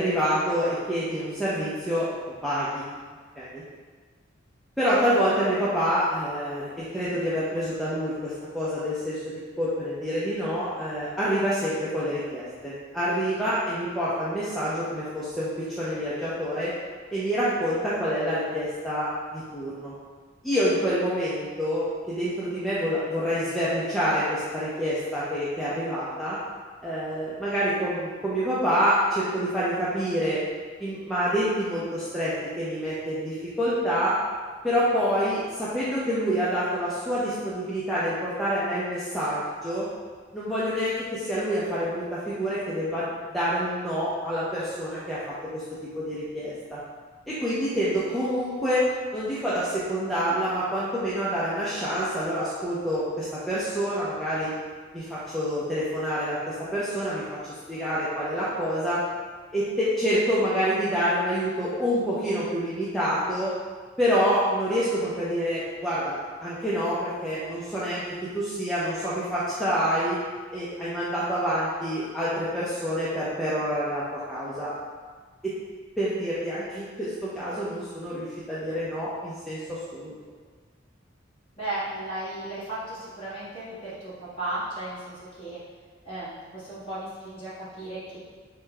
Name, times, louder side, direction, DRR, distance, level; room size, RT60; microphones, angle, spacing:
voice 1, 0.0-2.1 2.4-2.8 3.4-3.6 4.8-16.7 17.1-19.9 20.4-26.4 26.8-30.4 30.8-34.2 34.6-39.9 40.3-45.2 45.5-45.6 45.9-46.8 47.3-54.5 54.9-57.4 57.7-59.0 59.5-63.5 64.0-70.2 70.5-74.7 75.4-75.6 76.0-80.1, equal, ahead, -11 dB, 0.5 m, -27 dB
voice 2, 81.6-85.6 86.0-88.2, right 1 dB, 30° left, -11 dB, 1.5 m, -35 dB
5.0 x 2.2 x 3.2 m, 1.5 s
head